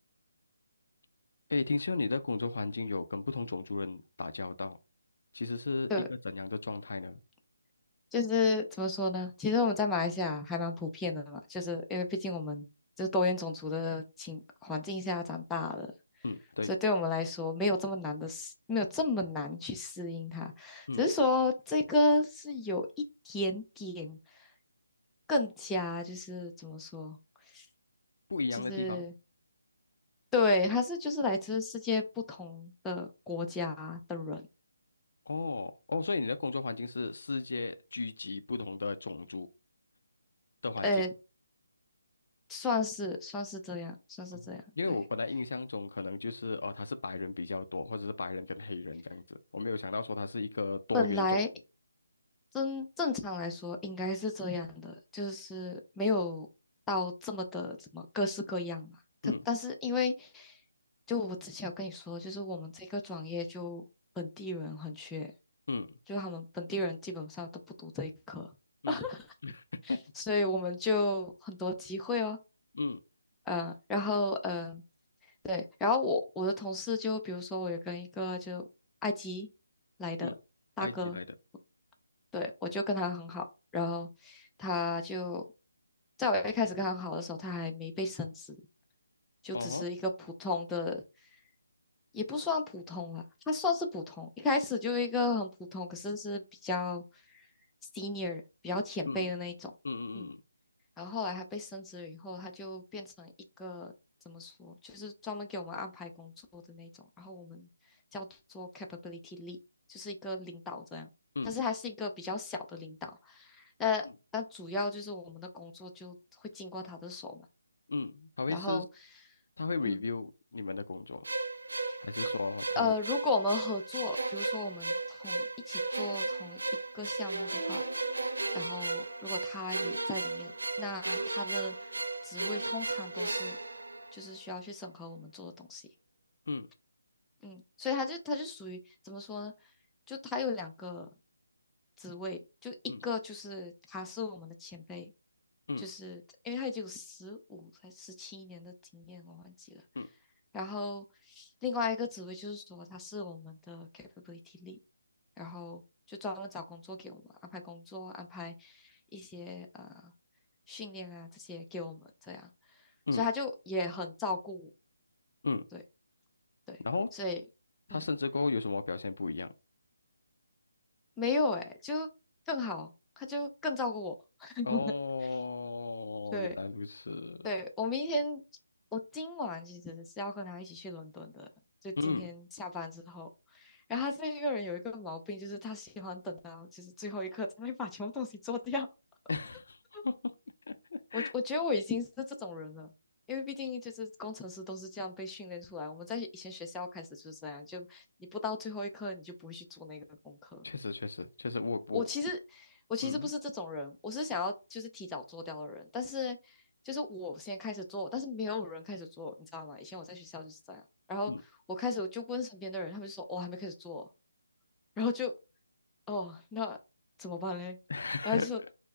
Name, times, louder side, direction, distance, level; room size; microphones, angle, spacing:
voice 1, 1.5-4.8 5.3-7.2 16.2-16.7 20.9-21.0 28.3-29.0 35.3-39.5 40.6-40.9 44.3-51.4 59.2-59.4 65.7-65.9 68.8-69.0 69.4-70.0 72.7-73.0 80.2-80.3 80.8-81.2 89.5-89.8 99.1-99.3 99.8-100.4 111.4-111.6 117.9-118.8 119.6-121.3 122.0-122.9 136.5-136.7 142.9-143.0 145.7-145.9 150.0-150.1 163.1-163.2 165.4-165.6 166.8-167.1 167.9-169.5 174.6-177.5 182.0-182.3 189.3-189.8 190.0-190.2 190.7-191.3 200.6-202.1 203.0-203.3 211.3-211.4 217.9-218.5, left 4 dB, 60° left, 0.4 m, -34 dB
voice 2, 8.1-12.7 13.0-15.9 16.6-24.5 25.3-27.2 27.5-27.7 28.5-29.1 30.3-34.4 40.8-41.1 42.5-44.6 44.9-45.0 50.9-51.5 52.5-56.5 56.9-60.6 61.1-63.8 64.2-65.3 66.1-67.5 67.8-68.5 68.9-69.3 69.8-72.4 73.5-74.8 75.4-78.7 79.0-79.5 80.0-80.3 80.8-81.2 82.3-83.4 83.7-85.4 86.2-88.6 89.4-91.0 92.1-97.4 97.9-99.7 100.1-100.3 101.0-103.3 103.6-103.9 104.3-106.9 107.2-107.7 108.1-109.6 109.9-111.1 111.4-114.1 114.3-116.1 116.4-117.4 118.5-118.9 119.8-120.0 122.8-126.6 126.9-127.8 128.5-130.5 130.8-131.8 132.2-133.6 134.1-135.8 137.4-138.8 139.0-139.5 140.1-141.1 142.0-142.7 143.0-145.1 145.8-149.7 150.5-154.8 155.4-155.8 156.1-157.2 157.5-160.1 160.7-162.0 162.3-162.5 163.1-164.7 165.7-165.8 166.7-166.8 167.1-167.4 167.9-168.0 171.2-172.1 172.5-174.8 176.3-176.5 177.4-178.4 178.9-181.5 181.8-183.3 183.5-188.9 189.9-190.0 191.1-192.9 193.3-198.0 198.3-200.6 201.9-206.5 206.8-210.8 211.1-211.3 211.7-214.1 215.0-215.3 216.1-216.8 217.2-217.8 218.2-218.6, left 3 dB, 10° left, 0.5 m, -34 dB
Impending Strings of the Macabre, 121.2-134.5, right 2 dB, 85° right, 0.7 m, -35 dB
4.4 x 2.1 x 3.5 m
figure-of-eight pair, 160°, 0 cm